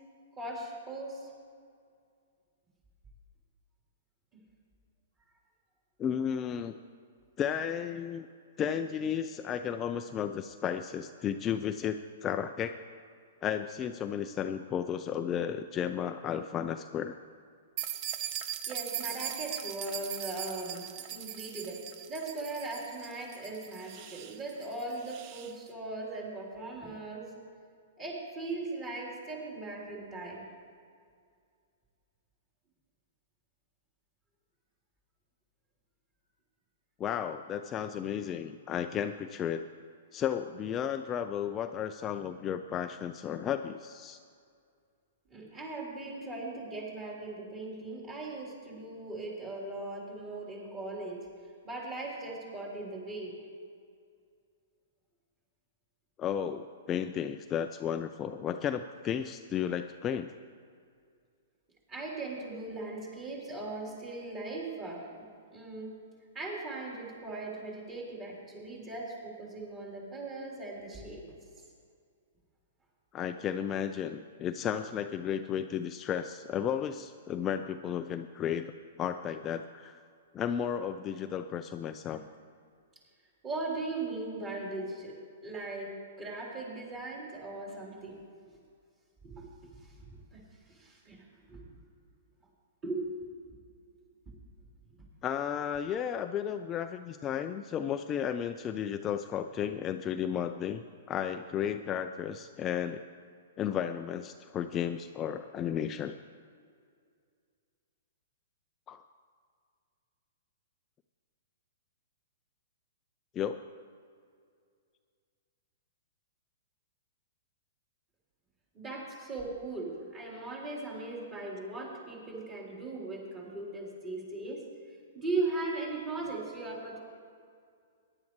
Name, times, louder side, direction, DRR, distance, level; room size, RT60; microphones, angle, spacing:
voice 1, 0.4-1.3 18.7-21.8 22.1-27.3 28.0-30.4 45.3-51.3 51.6-53.3 61.9-65.1 65.5-65.9 66.3-71.3 82.1-82.2 83.4-88.2 88.5-88.6 89.2-90.4 90.7-91.7 92.8-93.0 118.7-124.6 125.1-127.0, right 2 dB, 25° right, -4 dB, 3.6 m, -39 dB
voice 2, 6.0-6.8 7.4-8.3 8.6-12.8 13.4-17.2 37.0-39.6 40.1-44.2 56.2-60.3 73.1-78.7 79.0-80.0 80.3-82.2 95.2-103.0 103.6-106.1 108.9-109.0 113.3-113.6, left 8 dB, 25° left, 8 dB, 0.4 m, -33 dB
sound 1, 17.8-25.6, right 11 dB, 40° right, 0.7 m, -40 dB
17.5 x 10.5 x 3.2 m, 2.2 s
hypercardioid pair, 130°, 0 cm